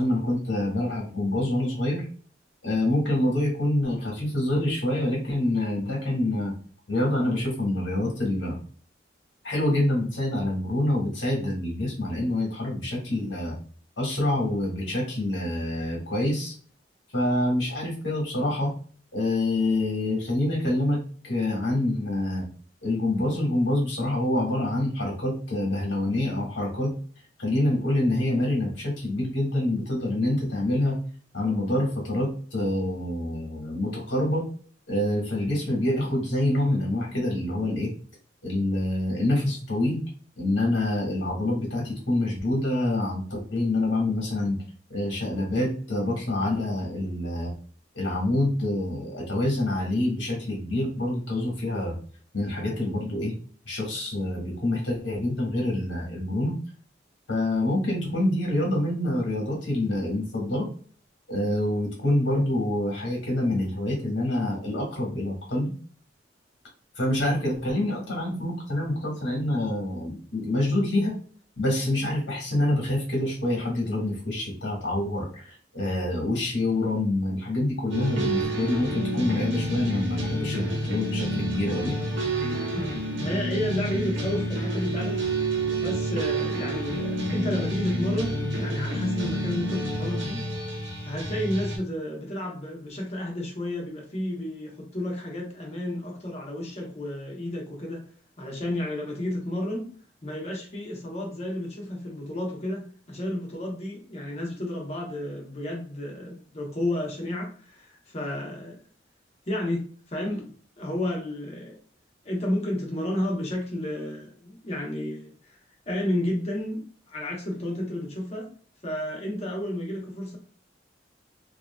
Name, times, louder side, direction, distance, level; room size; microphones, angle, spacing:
voice 1, 0.0-2.0 2.6-6.5 6.9-8.6 9.4-13.6 14.0-16.5 17.1-18.7 19.1-22.4 22.8-26.9 27.4-31.0 31.3-34.5 34.9-37.9 38.4-40.0 40.4-44.6 44.9-47.5 47.9-51.9 52.3-53.3 53.7-56.5 57.3-60.7 61.3-65.7 67.0-71.2 71.6-82.0, left 1 dB, 80° left, 1.4 m, -26 dB
sound 1, 77.9-91.8, right 1 dB, 75° right, 0.9 m, -29 dB
voice 2, 82.7-85.2 85.8-90.4 91.0-98.0 98.4-99.9 100.2-108.8 109.5-109.8 110.1-111.8 112.2-115.6 115.9-118.5 118.8-120.4, left 1 dB, 35° left, 0.9 m, -31 dB
2.8 x 2.4 x 2.2 m
head